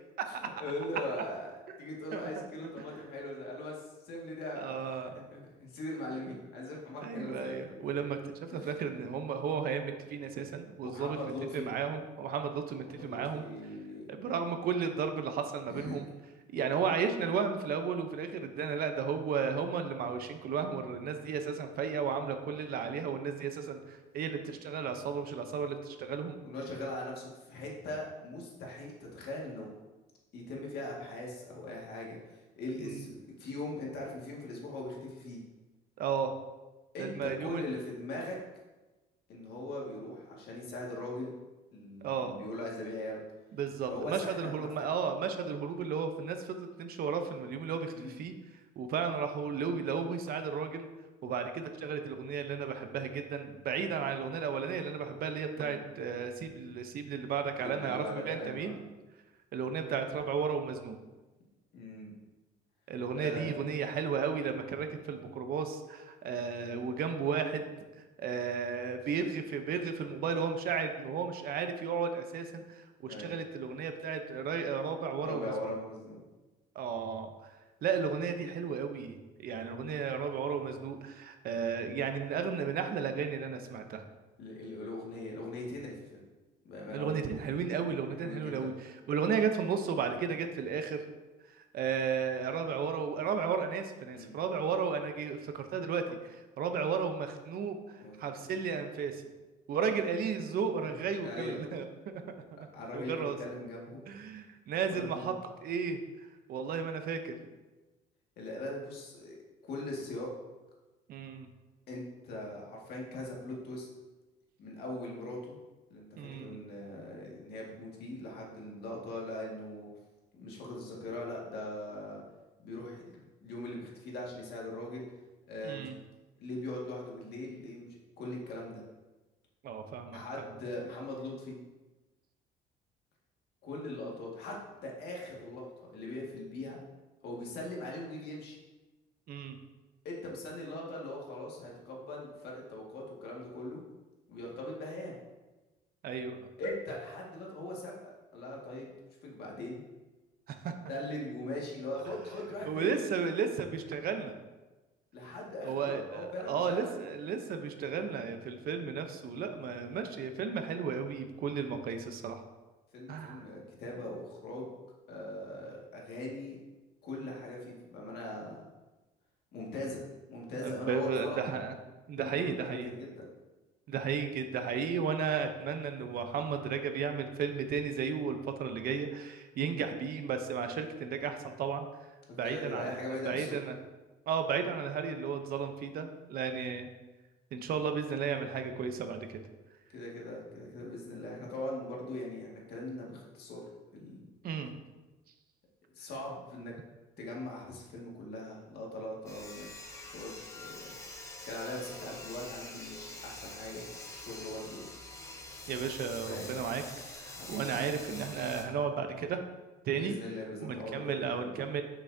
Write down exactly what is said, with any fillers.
له تيجي تقول له عايز كيلو طماطم حلو ده، قال له بس سيب لي ده. اه نسيب المعلمين، عايز الحمار حلو ايوه زي. ايوه، ولما اكتشفنا في الاخر ان هم هو وهيام متفقين اساسا، والظابط ومحمد متفق لطفي معاهم، ومحمد لطفي متفق معاهم، لطفي برغم كل الضرب اللي حصل ما بينهم. يعني هو عايشنا الوهم في الاول، وفي الاخر ادانا لا ده هو هم اللي معوشين كل وهم، والناس دي اساسا فايقه وعامله كل اللي عليها، والناس دي اساسا هي اللي بتشتغل العصابه، مش العصابه اللي بتشتغلهم. ان هو شغال على نفسه في حتة مستحيل تتخيل انه يتم فيها ابحاث او اي حاجة. الأس... م. في يوم انت عارف ان في يوم في الاسبوع هو بيختفي فيه، اه انت لما اليوم كل اللي في ال... دماغك ان هو بيروح عشان يساعد الراجل اللي اه بيقول له عايز ابيع عيال. بالظبط، فهو مشهد ساحر الهروب، حرفيا. اه مشهد الهروب اللي هو في الناس فضلت تمشي وراه في اليوم اللي هو بيختفي فيه، وفعلا راحوا لو لو يساعد الراجل. وبعد كده اشتغلت الاغنيه اللي انا بحبها جدا، بعيدا عن الاغنيه الاولانيه اللي انا بحبها، اللي هي بتاعت آه، سيب سيب للي بعدك علامه اللي يعرفوا بيها بعدك انت علامة. مين. الاغنيه بتاعت رابع ورا ومزنوق. امم الاغنيه دي آه. اغنيه حلوه قوي، لما كان راكب في الميكروباص آه وجنبه واحد آه بيرغي في بيرغي في الموبايل، وهو مش قاعد، وهو مش عارف يقعد اساسا. ايوه، واشتغلت الاغنيه بتاعت راي- رابع ورا رابع ورا ومزنوق. مظلوم. اه لا الاغنيه دي حلوه قوي، يعني اغنيه رابع ورا ومزنوق آه يعني من اغنى من احلى الاغاني اللي انا سمعتها. ال- ال- الاغنية الاغنيتين اللي في الفيلم بأمانة الاغنيتين برضه حلوين قوي، الاغنيتين حلوين حلوين قوي. جدا. والاغنيه جت في النص، وبعد كده جت في الاخر. آه رابع ورا، رابع ورا، انا اسف انا اسف رابع ورا، وانا جي افتكرتها دلوقتي. رابع ورا ومخنوق، حبس لي انفاسي، وراجل قليل الذوق رغاي ايوه، وكده. على الراجل اللي وجرس بيتكلم جنبه نازل برضه. محطة ايه، والله ما انا فاكر. الإعلان بص، كل السياق امم انت عارفين كذا بلوت تويست، من اول مراته اللي انت فاكر ان امم ان هي بتموت فيه، لحد اللقطة لا انه مش فاقد الذاكرة، لا ده بيروح اليوم اللي بيختفي فيه ده عشان يساعد الراجل. آه امم ليه بيقعد لوحده بالليل، ليه مش كل الكلام ده. اه فاهمك لحد فاهمك. محمد لطفي، كل اللقطات حتى اخر لقطة اللي بيقفل بيها هو بيسلم عليه ويجي يمشي. امم انت مستني اللقطة اللي هو خلاص هيتقبل فرق الطبقات والكلام ده كله ويرتبط بهيام. ايوه. انت لحد دلوقتي هو سابقك، لا طيب اشوفك بعدين، سلم وماشي اللي هو خد خد رايح هو فين. لسه لسه بيشتغلنا. لحد هو اخر لقطة هو فعلا اه بيساعده. لسه لسه بيشتغلنا في الفيلم نفسه. لا ما ماشي، فيلم حلو قوي بكل المقاييس الصراحة. فيلم فيلم كتابة واخراج، آه، اغاني، كل حاجة فيه بأمانة ممتازة ممتازة. انا ب- هو ب- ده بصراحة ح- ده حقيقي ده مبهر حقيقي جدا. ده حقيقي جدا، ده حقيقي. وانا اتمنى ان محمد رجب يعمل فيلم تاني زيه الفتره اللي جايه، ينجح بيه، بس مع شركه انتاج احسن طبعا. بعيدا ده اي حاجة عن بعيدة عن الصوت. بعيدا اه بعيدا عن الهري اللي هو اتظلم فيه ده، لان ان شاء الله باذن الله يعمل حاجه كويسه بعد كده. كده كده كده كده بإذن الله. احنا طبعا برضو يعني احنا اتكلمنا باختصار. ال- امم صعب انك تجمع احداث الفيلم كلها لقطة لقطة، وانك تقعد آه، تتكلم عليها، بس انت عارف الوقت عندي مش احسن حاجة، الشغل برضو يا باشا ربنا فاهم. معاك. وانا حبيبي عارف ان احنا هنقعد بعد كده بإذن تاني، الله بإذن الله ونكمل او نكمل نكمل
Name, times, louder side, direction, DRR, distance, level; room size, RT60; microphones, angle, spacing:
voice 1, 0.3-4.8 5.0-7.8 8.5-8.7 10.8-11.7 12.9-14.1 15.7-16.1 26.4-29.7 30.3-35.4 36.9-38.4 39.3-41.3 41.7-43.2 43.9-44.9 47.9-48.2 55.6-55.8 57.6-58.8 61.7-62.1 63.1-63.6 66.6-66.8 73.1-73.3 75.2-76.2 84.4-86.1 86.6-88.8 94.1-94.3 98.0-98.1 101.2-101.7 102.7-104.0 105.0-105.4 108.4-109.4 109.6-110.3 111.9-113.9 114.6-115.6 115.9-119.9 120.4-122.2 122.6-125.1 125.5-125.8 126.4-128.8 130.1-131.6 133.6-136.8 137.2-138.6 140.0-143.8 144.3-145.2 146.6-148.9 149.2-149.8 150.9-152.9 155.1-157.0 162.9-164.7 165.1-166.6 167.0-168.7 169.5-170.0 170.3-171.4 172.2-173.3 182.3-183.6 189.9-193.6 193.9-194.2 195.9-196.7 197.2-199.7 200.1-201.0 201.4-204.9 206.3-206.5 207.4-207.8 209.9-211.6, left 1 dB, 70° left, -2 dB, 1.9 m, -41 dB
voice 2, 2.1-2.5 4.6-5.1 7.0-11.2 11.5-13.5 14.1-16.1 16.5-26.4 32.8-33.1 36.0-36.3 37.0-37.6 42.0-42.4 43.6-48.3 48.8-50.9 51.2-58.7 59.5-61.0 62.9-67.6 68.2-75.7 76.7-77.5 77.8-84.0 86.9-88.7 89.1-91.0 91.6-99.2 99.7-102.2 102.6-102.7 102.9-103.4 104.1-105.3 105.6-107.3 111.1-111.5 116.2-116.6 125.6-125.9 129.6-130.2 139.3-139.6 146.0-146.5 150.5-150.7 152.7-154.4 155.6-162.4 163.1-163.4 170.6-171.7 172.1-172.9 173.9-181.9 182.4-183.0 183.2-183.8 184.3-186.9 187.5-189.4 194.4-194.7 205.7-206.8 207.2-209.4 209.8-210.1 210.6-211.8, right 6 dB, 60° right, 7 dB, 0.8 m, -34 dB
Sawing, 199.3-208.6, left 2 dB, 15° left, 0.9 m, -46 dB
7.9 x 5.9 x 2.7 m, 1.1 s
cardioid pair, 110°, 17 cm